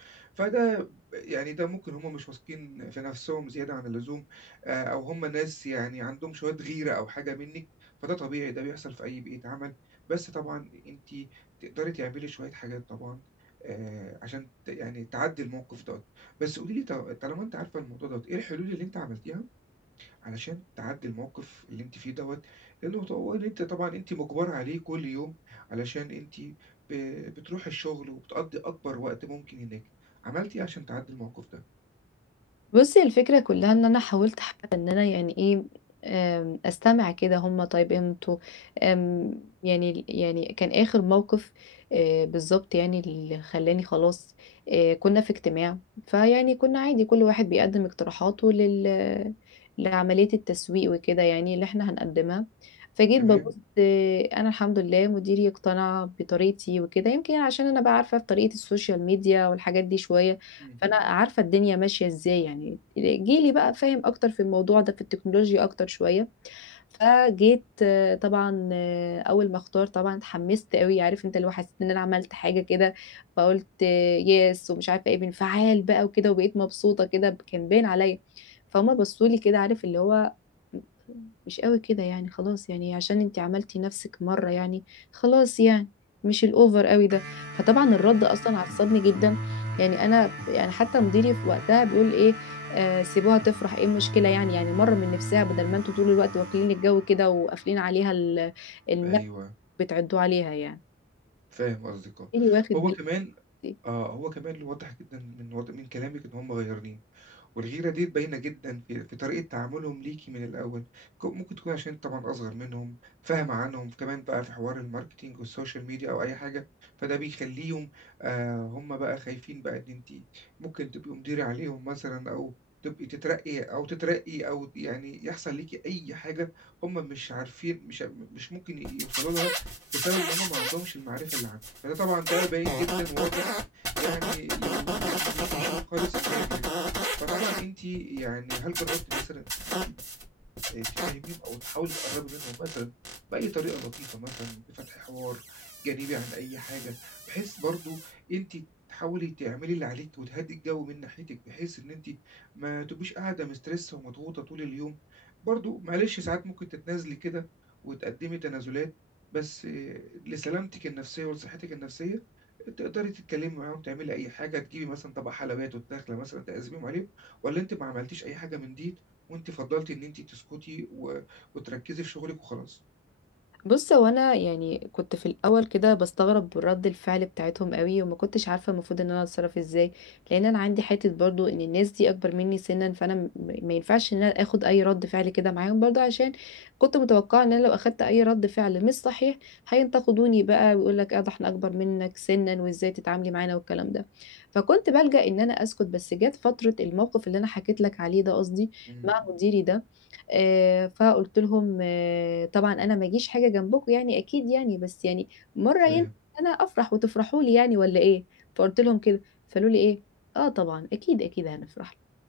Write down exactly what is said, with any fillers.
فده يعني ده ممكن هُم مش واثقين في نَفْسهم زيادة عن اللزوم، آآ أو هُم ناس يعني عندهم شوية غيرة أو حاجة منِّك، فده طبيعي، ده بيحصل في أي بيئة عمل، بس طبعًا أنتِ تقدري تعملي شوية حاجات طبعًا آآ عشان ت يعني تعدّي الموقف دوّة. بس قولي لي ط طالما أنتِ عارفة الموضوع دوّة، إيه الحلول اللي أنتِ عملتيها علشان تعدّي الموقف اللي أنتِ فيه دوّة؟ لإنه هو اللي أنتِ طبعًا أنتِ مُجبرة عليه كل يوم علشان أنتِ ب بتروحي الشغل وبتقضّي أكبر وقت ممكن هناك، عملتِ إيه عشان تعدّي الموقف ده؟ بُصّي، الفكرة كلّها إن أنا حاولت حتى إن أنا يعني إيه، آمم، أستمع كده هُم طيب أنتم آمم، يعني ال يعني كان آخر موقف آآ، بالضبط يعني اللي خلّاني خلاص آآ، كنا في اجتماع، فيعني كنا عادي كل واحد بيقدّم اقتراحاته لل لعملية التسويق وكده يعني اللي إحنا هنقدّمها، فجيت تمام، بابُص أنا الحمد لله مديري اقتنع بطريقتي وكده، يمكن عشان أنا بقى عارفة في طريقة السوشيال ميديا والحاجات دي شوية، إمم، فأنا عارفة الدنيا ماشية إزاي يعني، جيلي بقى فاهم أكتر في الموضوع ده، في التكنولوجيا أكتر شوية، فجيت آه، طبعًا آه، أول ما اختار طبعًا اتحمست أوي، عارف أنت اللي هو حسيت إن أنا عملت حاجة كده، فقُلت يس ومش عارفة إيه، بانفعال بقى وكده، وبقيت مبسوطة كده، ب كان باين عليَّ، فهُم بصّوا لي كده عارف اللي هو مش أوي كده يعني، خلاص يعني عشان أنتِ عملتِ نَفْسِك مرّة يعني، خلاص يعني، مش الأوفر أوي ده. فطبعًا الرَد أصلًا عصّبني جدًا، يعني أنا يعني حتى مديري في وقتها بيقول إيه، آآ سيبوها تفرح إيه المشكلة يعني، يعني مرّة من نِفْسها بدل ما أنتم طول الوقت واكلين الجو كده وقافلين عليها ال النَفْس أيوه، بتعِدّوه عليها يعني. فاهم قصدِك آه. مديري واخد هو باله كمان دي. آه، هو كمان اللي واضح جدًا من وض من كلامِك إن هُم غيرانين، والغيرة دي باينة جدًا في في طريقة تعاملهم ليكِ من الأول، ك ممكن تكون عشان أنتِ طبعًا أصغر منهم، فاهمة عنهم كمان بقى في حوار الmarketing والسوشيال ميديا أو أي حاجة، فده بيخلّيهم آآ هُم بقى خايفين بقى إن أنتِ ممكن تبقي مديرة عليهم مثلًا أو تبقي تترقّي أو تترقّي أو يعني يحصل ليكِ أي حاجة هُم مش عارفين مش مش ممكن يوصلوا لها بسبب إن هُم ما عندهمش المعرفة اللي عندِك، فده طبعًا ده باين جدًا وواضح يعني لوجود إن أنتِ مش منقادة ستّات يعني. فطبعًا أنتِ يعني هل جرّبتِ مثلًا إن أنتِ آآ تفهّميهم أو تحاولي تقرّبي منهم مثلًا بأي طريقة لطيفة مثلًا بفتح حوار جانبي عن أي حاجة، بحيث برضه أنتِ تحاولي تعملي اللي عليكِ وتهدّي الجو من ناحيتِك، بحيث إن أنتِ ما تبقيش قاعدة مسترِّسة ومضغوطة طول اليوم. برضه معلش ساعات ممكن تتنازلي كده وتقدّمي تنازلات، بس آه، لسلامتِك النفسية ولصحتِك النفسية تقدري تتكلّمي معاهم، تعملي أي حاجة، تجيبي مثلًا طبق حلويات وأنتِ داخلة مثلًا تعزميهم عليه، والّا أنتِ ما عملتيش أي حاجة من دي وأنتِ فضّلتِ إن أنتِ تسكتي و وتركّزي في شغلِك وخلاص؟ بُص، هو أنا يعني كنت في الأول كده باستغرب رَد الفعل بتاعتهم أوي، وما كنتش عارفة المفروض إن أنا أتصرّف إزاي، لإن أنا عندي حتّة برضه إن الناس دي أكبر منّي سِنًّا، فأنا م ما ينفعش إن أنا آخُد أي رَد فعل كده معاهم برضه عشان كنت متوقعة إن أنا لو أخدت أي رَد فعل مش صحيح، هينتقدوني بقى ويقولوا لك آه، ده إحنا أكبر منّك سِنًّا وإزاي تتعاملي معانا والكلام ده. فكنت بالجأ إن أنا أسكت، بس جات فترة الموقف اللي أنا حكيت لك عليه ده قصدي إمم، مع مديري ده، آآ، فقُلت لهم آه، طبعًا أنا ما اجيش حاجة جنبكم يعني أكيد يعني، بس يعني مرّة ينفع فاهم، أنا أفرح وتفرحوا لي يعني والّا إيه؟ فقُلت لهم كده، فقالوا لي إيه: "آه طبعًا، أكيد، أكيد هنفرح لِك."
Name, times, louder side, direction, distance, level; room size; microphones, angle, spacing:
voice 1, 0.0-9.7 10.1-13.2 13.6-19.5 20.0-29.8 30.2-31.4 53.2-53.5 60.6-60.7 99.0-99.5 101.5-103.3 103.8-112.9 113.2-122.5 122.8-136.6 136.9-139.9 140.7-142.9 143.3-148.6 148.9-151.2 151.5-156.5 156.9-157.4 157.8-158.9 159.3-162.2 162.8-168.9 169.3-172.8 198.9-199.1 205.8-206.1, right 3 dB, 45° right, 1.1 m, -35 dB
voice 2, 32.7-35.7 36.0-41.5 41.9-44.2 44.7-45.8 46.1-49.3 49.8-52.5 53.0-78.2 78.7-80.3 80.7-80.8 81.1-84.8 85.1-85.9 86.2-89.4 89.8-99.2 99.9-100.8 102.3-102.9 103.6-103.7 173.6-199.8 200.3-205.2 205.6-206.1 206.4-208.2 208.6-209.2 209.5-210.0 210.4-211.9, left 6 dB, 75° left, 0.3 m, -23 dB
sound 1, 87.1-98.1, right 1 dB, 65° right, 1.1 m, -36 dB
sound 2, 128.8-130.9 131.2-137.6 137.9-140.2 140.6-148.1, right 1 dB, 20° right, 1.2 m, -33 dB
2.7 x 2.5 x 3.1 m
head